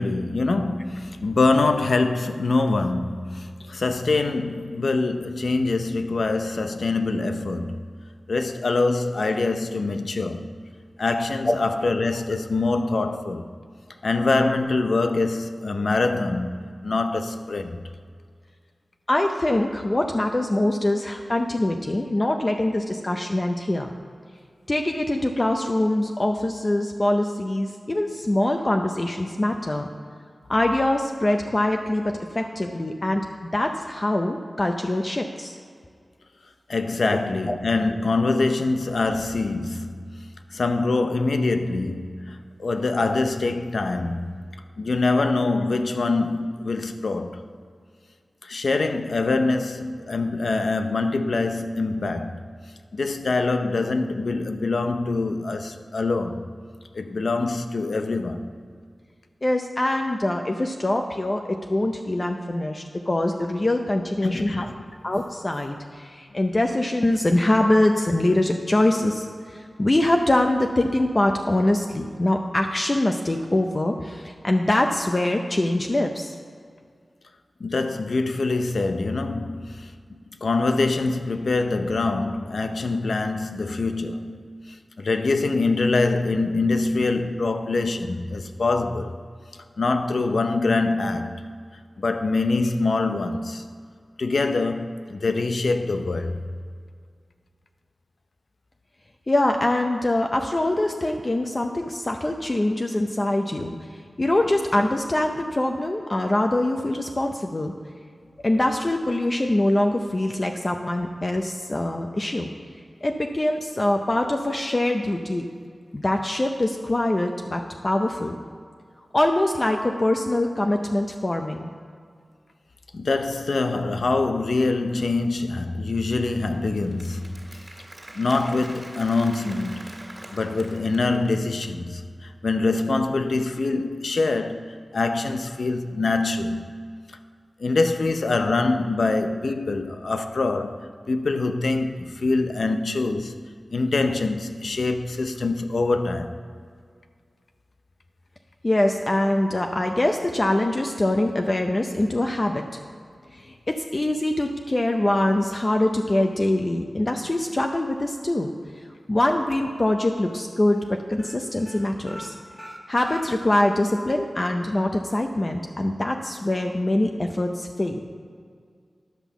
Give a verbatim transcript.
You know, burnout helps no one. Sustainable changes requires sustainable effort. Rest allows ideas to mature. Actions after rest is more thoughtful. Environmental work is a marathon, not a sprint. I think what matters most is continuity, not letting this discussion end here. Taking it into classrooms, offices, policies, even small conversations matter. Ideas spread quietly but effectively, and that's how cultural shifts. Exactly, and conversations are seeds. Some grow immediately, or the others take time. You never know which one will sprout. Sharing awareness um, uh, uh, multiplies impact. This dialogue doesn't bel belong to us alone, it belongs to everyone. Yes, and uh, if we stop here, it won't feel unfinished because the real continuation happens outside in decisions and habits and leadership choices. We have done the thinking part honestly. Now action must take over, and that's where change lives. That's beautifully said, you know. Conversations prepare the ground, action plans the future. Reducing industrial in- industrial population is possible, not through one grand act, but many small ones. Together, they reshape the world. Yeah, and uh, after all this thinking, something subtle changes inside you. You don't just understand the problem, uh, rather, you feel responsible. Industrial pollution no longer feels like someone else's uh, issue, it becomes uh, part of a shared duty. That shift is quiet but powerful, almost like a personal commitment forming. That's the, how real change usually ha- begins. Not with announcement, but with inner decisions. When responsibilities feel shared, actions feel natural. Industries are run by people, after all, people who think, feel, and choose. Intentions shape systems over time. Yes, and uh, I guess the challenge is turning awareness into a habit. It's easy to care once, harder to care daily. Industries struggle with this too. One green project looks good, but consistency matters. Habits require discipline and not excitement, and that's where many efforts fail.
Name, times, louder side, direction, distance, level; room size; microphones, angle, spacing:
voice 1, 0.0-7.8 8.3-10.5 11.0-13.5 14.0-16.5 16.8-17.8 36.7-40.1 40.5-44.5 44.8-47.4 48.4-52.4 52.9-56.5 56.9-58.5 64.2-64.6 77.6-79.9 80.4-84.4 85.0-89.2 89.8-91.4 92.0-93.6 94.2-96.4 122.9-127.5 128.1-134.7 134.9-136.8 137.6-140.8 141.1-143.3 143.7-146.4, left 3 dB, 75° left, 0.6 m, -24 dB
voice 2, 19.1-23.9 24.7-29.9 30.5-33.2 33.5-35.6 37.1-37.6 59.4-64.7 65.0-76.4 99.3-107.7 108.4-112.5 113.0-115.5 115.9-118.4 119.1-121.7 148.6-152.8 153.3-158.5 159.1-162.4 162.9-168.0, left 1 dB, 35° left, 0.6 m, -23 dB
Applause, 126.0-131.8, right 1 dB, 30° right, 2.1 m, -45 dB
sound 1, 159.3-159.9 160.2-160.4 160.7-160.9 161.2-164.2 164.5-164.6 165.0-165.1, equal, 20° left, 1.3 m, -42 dB
10.5 x 5.5 x 7.1 m
wide cardioid pair, 90°, 0 cm